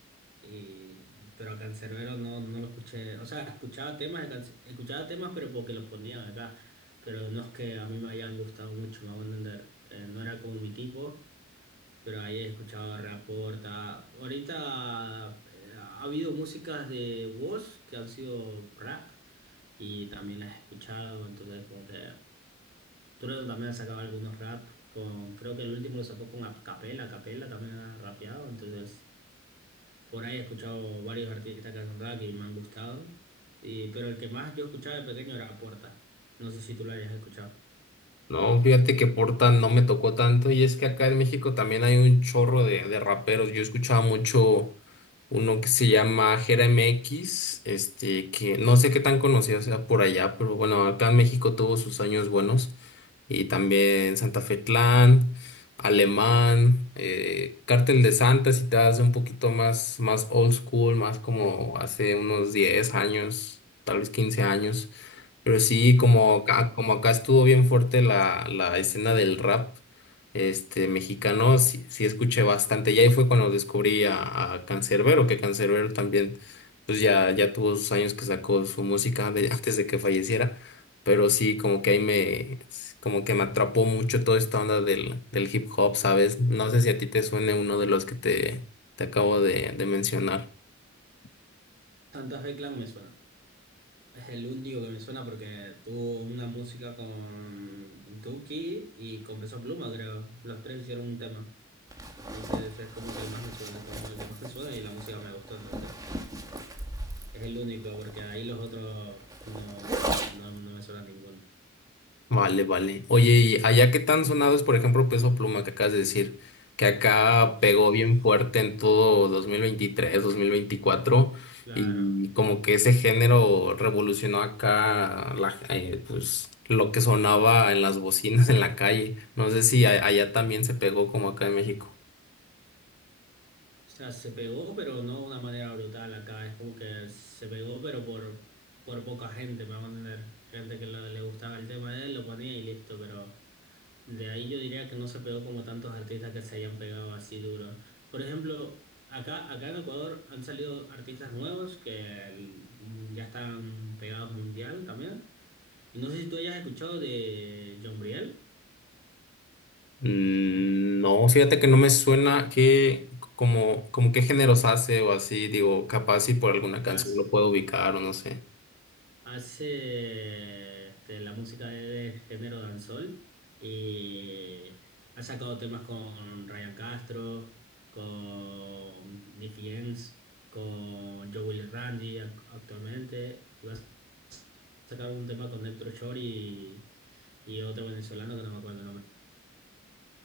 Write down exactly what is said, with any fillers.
Y, pero a Canserbero no, no lo escuché. O sea, escuchaba temas, de canc- escuchaba temas, pero porque los ponían acá. Pero no es que a mí me hayan gustado mucho, me hago entender. Eh, no era como mi tipo, pero ahí he escuchado Reaporta. Ahorita eh, ha habido músicas de Woz que han sido rap y también las he escuchado, entonces como que Turo también ha sacado algunos rap con, creo que el último lo sacó con Capela, Capela también ha rapeado, entonces por ahí he escuchado varios artistas que hacen rap y me han gustado, y, pero el que más yo escuchaba de pequeño era Porta, no sé si tú lo hayas escuchado. No, fíjate que Porta no me tocó tanto y es que acá en México también hay un chorro de, de raperos. Yo escuchaba mucho uno que se llama Jera M X, este, que no sé qué tan conocido sea por allá, pero bueno, acá en México tuvo sus años buenos. Y también Santa Fe Clan, Alemán, eh, Cártel de Santa, si te das un poquito más, más old school, más como hace unos diez años, tal vez quince años. Pero sí, como acá, como acá estuvo bien fuerte la, la escena del rap este, mexicano, sí, sí escuché bastante. Y ahí fue cuando descubrí a, a Canserbero, que Canserbero también, pues ya, ya tuvo sus años que sacó su música de- antes de que falleciera. Pero sí, como que ahí me, como que me atrapó mucho toda esta onda del, del hip hop, ¿sabes? No sé si a ti te suene uno de los que te, te acabo de, de mencionar. Santa Fe Clan me suena, es el único que me suena porque tuvo una música con Duki y con Peso Pluma, creo, los tres hicieron un tema. Entonces es como que el más me suena, es como el que más me suena y la música me gustó, entonces es el único, porque ahí los otros no, no, no me suena ninguno. Vale, vale. Oye, ¿y allá qué tan sonado es, por ejemplo, Peso Pluma que acabas de decir? Que acá pegó bien fuerte en todo dos mil veintitrés, dos mil veinticuatro Claro. y como que ese género revolucionó acá la, eh, pues, lo que sonaba en las bocinas en la calle. No sé si a- allá también se pegó como acá en México. O sea, se pegó, pero no de una manera brutal acá. Es como que se pegó, pero por, por poca gente, me vamos a entender. Gente que le, le gustaba el tema de él, lo ponía y listo, pero de ahí yo diría que no se pegó como tantos artistas que se hayan pegado así duro. Por ejemplo, acá, acá en Ecuador han salido artistas nuevos que mm, ya están pegados mundial también. Y no sé si tú hayas escuchado de John Briel. Mm, no, fíjate que no me suena que como, como qué géneros hace o así, digo, capaz si por alguna canción lo Haz- puedo ubicar o no sé. Hace este, la música de, de género dancehall y ha sacado temas con Ryan Castro, con Nicky Jens, con Joe Willy Randy actualmente. Y va a sacar un tema con Nectar Shore y, y otro venezolano que no me acuerdo el nombre.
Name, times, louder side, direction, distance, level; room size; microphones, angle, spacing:
voice 1, 0.4-11.2 12.0-22.2 23.2-24.6 24.9-29.0 30.1-33.1 33.6-36.0 36.4-37.5 66.3-66.7 92.1-93.1 94.1-101.5 102.3-106.0 107.3-111.4 121.7-122.1 133.9-138.4 138.9-143.3 144.1-148.8 149.1-155.2 155.9-158.4 166.9-167.2 169.2-173.2 173.6-174.8 175.2-177.5 177.9-180.1 180.5-183.8 184.3-184.4 184.9-186.8 187.1-189.0, right 1 dB, 55° right, 3.9 m, -39 dB
voice 2, 38.3-44.7 45.3-52.7 53.3-63.5 63.9-69.7 70.3-76.6 76.9-80.7 81.1-88.6 89.0-90.5 112.3-116.3 116.8-131.9 160.0-163.1 163.4-168.4, left 3 dB, 60° left, 1.4 m, -23 dB
Zipper (clothing), 101.9-110.6, right 1 dB, 20° right, 2.1 m, -37 dB
13.5 x 11.0 x 6.0 m
head